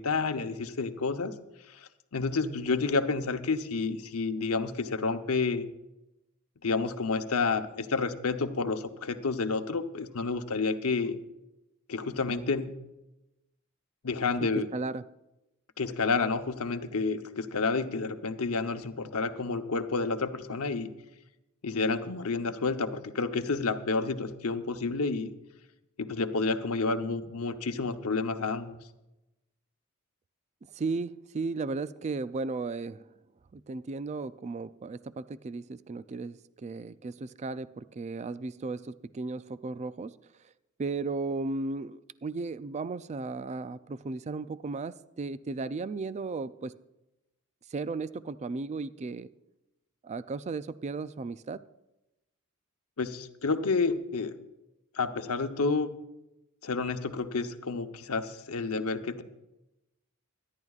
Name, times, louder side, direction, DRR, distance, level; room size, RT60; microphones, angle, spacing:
voice 1, 0.0-1.3 1.7-5.7 6.6-11.1 11.9-12.7 14.0-14.7 15.8-20.9 21.6-25.3 26.0-28.8 53.0-54.3 54.9-55.9 56.6-59.2, left 4 dB, 85° left, 7 dB, 0.9 m, -30 dB
voice 2, 14.4-15.0 30.7-33.1 33.5-40.2 40.8-46.8 47.7-49.3 50.0-51.6, right 3 dB, 30° right, 14 dB, 0.4 m, -35 dB
24.5 x 10.5 x 2.4 m, 0.96 s
head